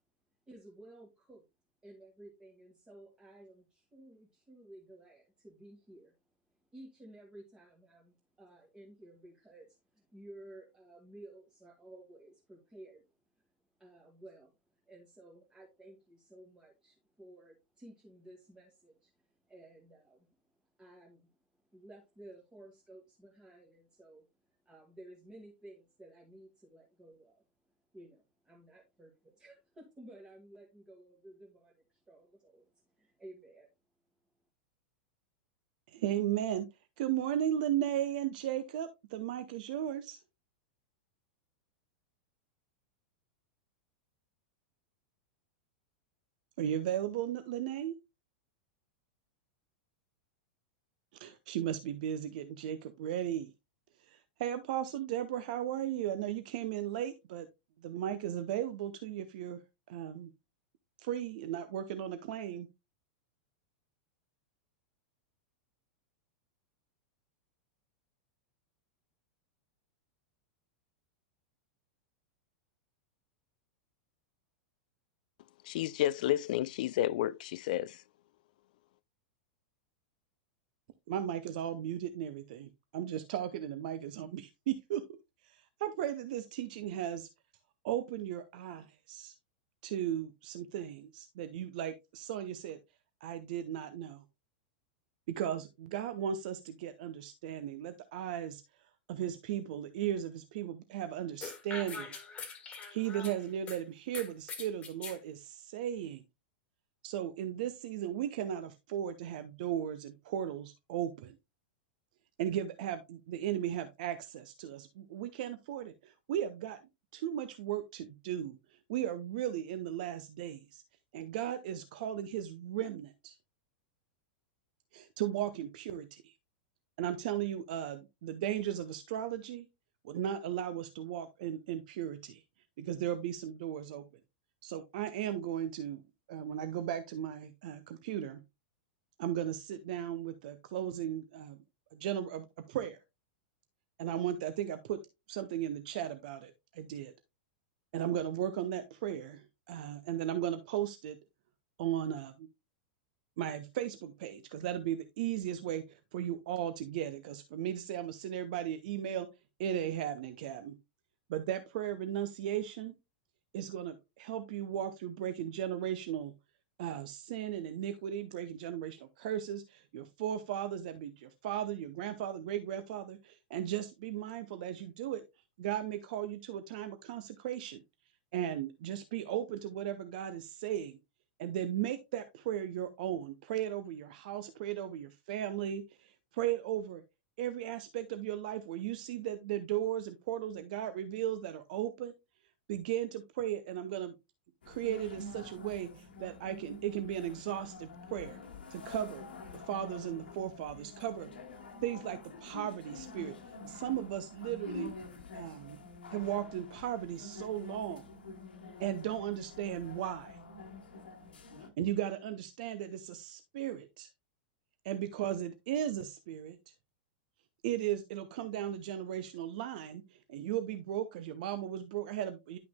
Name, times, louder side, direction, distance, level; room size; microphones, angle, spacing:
voice 1, 0.5-1.5 1.8-6.1 6.7-13.0 13.4-13.5 13.8-14.6 14.8-24.3 24.6-33.7, right 1 dB, 15° right, 1.8 m, -55 dB
voice 2, 35.9-36.7 37.0-40.2 46.6-47.9 51.2-53.5 54.1-57.5 57.8-59.6 59.9-60.3 61.0-62.7 81.1-85.2 85.4-87.3 87.8-89.3 89.8-92.8 93.2-94.2 95.3-98.6 99.1-102.2 102.9-106.2 107.0-111.3 112.4-116.8 117.1-118.6 118.9-120.8 121.1-123.4 124.9-126.3 127.0-129.7 130.0-132.4 132.8-134.0 134.6-136.0 136.3-138.4 139.2-141.6 141.9-143.0 144.0-145.0 145.3-147.1 147.9-151.2 151.8-152.5 153.4-159.3 159.6-160.7 161.3-162.9 163.5-166.3 166.8-175.2 175.6-177.8 178.3-181.0 181.4-187.0 187.4-192.1 192.7-194.1 194.7-198.4 198.7-199.2 199.7-201.3 201.8-203.3 203.7-204.9 205.3-205.8 206.1-208.0 208.8-210.4 211.8-214.1 214.8-216.6 217.6-222.6, right 11 dB, 55° right, 0.6 m, -36 dB
voice 3, 75.7-78.0, left 13 dB, 55° left, 0.3 m, -31 dB
sound 1, 101.4-103.8 104.1-105.2, left 5 dB, 20° left, 1.7 m, -43 dB
sound 2, 194.6-211.7, left 3 dB, 70° left, 1.2 m, -47 dB
10.5 x 5.9 x 2.2 m
figure-of-eight pair, 95°, 6 cm